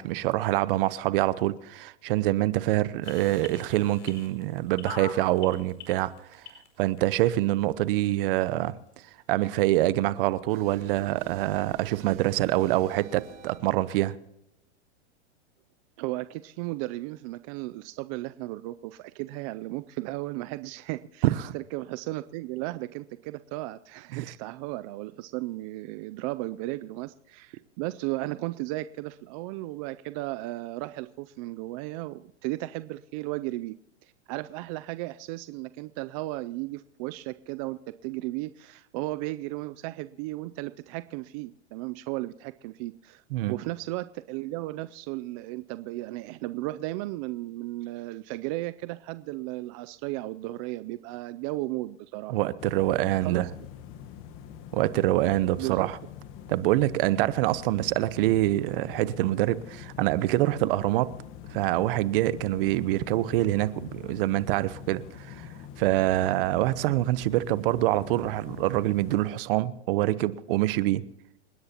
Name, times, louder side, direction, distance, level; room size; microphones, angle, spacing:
voice 1, 0.0-6.4 6.8-8.7 9.3-14.2 21.2-21.6 24.1-24.2 43.3-43.5 52.3-53.5 54.7-56.0 56.5-61.1 61.5-65.4 65.8-71.0, right 16 dB, 50° right, 0.9 m, -25 dB
sound 1, 3.0-7.0 7.6-7.7, left 8 dB, 75° left, 4.7 m, -41 dB
sound 2, 10.5-13.9, right 8 dB, 80° right, 4.6 m, -49 dB
voice 2, 16.0-33.8 34.0-43.2 43.5-52.3 53.2-53.4 55.6-55.9, right 18 dB, 30° right, 0.4 m, -35 dB
sound 3, 52.6-69.2, left 9 dB, 35° left, 1.3 m, -45 dB
28.0 x 10.5 x 2.9 m
hypercardioid pair, 130°, 35 cm